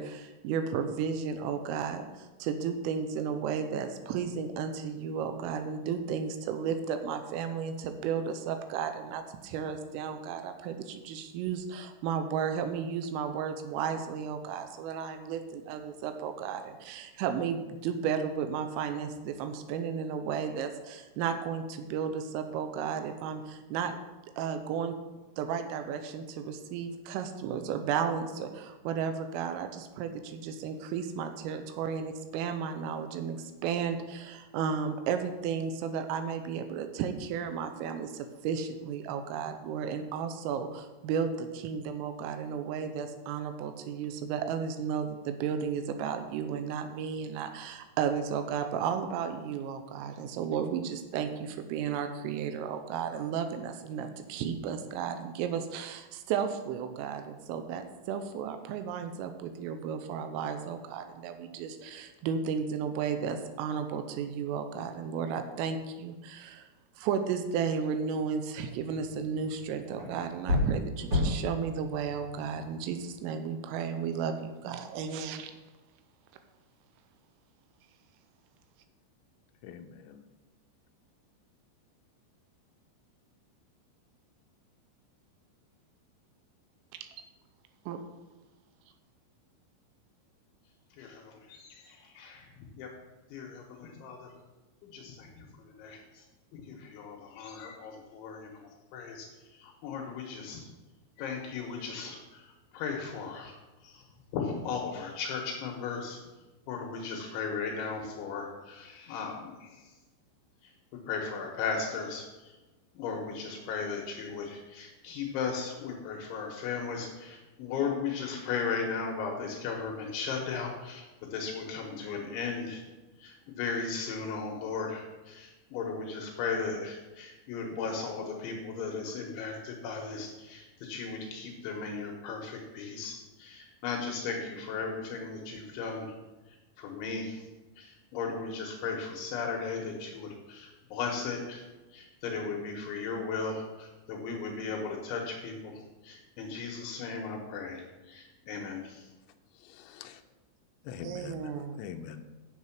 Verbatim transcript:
your provision, oh God, to do things in a way that's pleasing unto you, oh God, and do things to lift up my family and to build us up, God, and not to tear us down, God. I pray that you just use my word. Help me use my words wisely, oh God, so that I am lifting others up, oh God, and help me do better with my finances. If I'm spending in a way that's not going to build us up, oh God, if I'm not uh, going the right direction to receive customers or balance or whatever, God, I just pray that you just increase my territory and expand my knowledge and expand um, everything so that I may be able to take care of my family sufficiently, oh God, Lord, and also build the kingdom, oh God, in a way that's honorable to you so that others know that the building is about you and not me and not others, oh God, but all about you, oh God. And so, Lord, we just thank you for being our creator, oh God, and loving us enough to keep us, God, and give us self-will, God. And so that self-will, I pray, lines up with your will for our lives, oh God, and that we just do things in a way that's honorable to you, oh God. And Lord, I thank you for this day, renewance, giving us a new strength, oh God. And I pray that you just show me the way, oh God. In Jesus' name we pray and we love you, God. Amen. Amen. Mm. Dear Heavenly, yep, dear Heavenly Father, we just thank you for today. We give you all the honor, all the glory, and all the praise. Lord, we just thank you. We just pray for all of our church members. Lord, we just pray right now for, um, we pray for our pastors. Lord, we just pray that you would keep us. We pray for our families. Lord, we just pray right now about this government shutdown, that this would come to an end very soon, oh Lord. Lord, we just pray that you would bless all of the people that is impacted by this, that you would keep them in your perfect peace. And I just thank you for everything that you've done for me. Lord, we just pray for Saturday that you would bless it, that it would be for your will, that we would be able to touch people. In Jesus' name I pray. Amen. Amen. Amen. Amen.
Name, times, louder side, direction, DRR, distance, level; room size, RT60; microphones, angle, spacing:
voice 1, 0.0-23.9 24.4-25.0 25.4-66.7 67.0-75.5 87.9-88.0 151.0-151.8, right 7 dB, 90° right, 8 dB, 3.4 m, -33 dB
sound 1, 68.5-73.4, left 1 dB, 30° right, 1.8 m, -33 dB
voice 2, 79.6-80.2 149.6-150.2 150.8-151.5 151.8-152.3, left 7 dB, 90° left, 5 dB, 2.6 m, -43 dB
voice 3, 91.0-92.5 92.8-92.9 93.3-94.3 94.9-96.0 96.5-98.6 98.9-99.3 99.6-100.7 101.2-102.4 102.7-103.6 103.8-104.0 104.3-106.2 106.7-109.7 111.1-112.3 113.0-121.1 121.3-122.8 123.2-136.1 136.8-137.4 137.8-141.6 141.9-145.8 146.0-147.8 148.1-149.0, left 5 dB, 75° left, 1 dB, 3.3 m, -36 dB
9.1 x 7.3 x 5.9 m, 1.1 s
omnidirectional pair, 5.7 m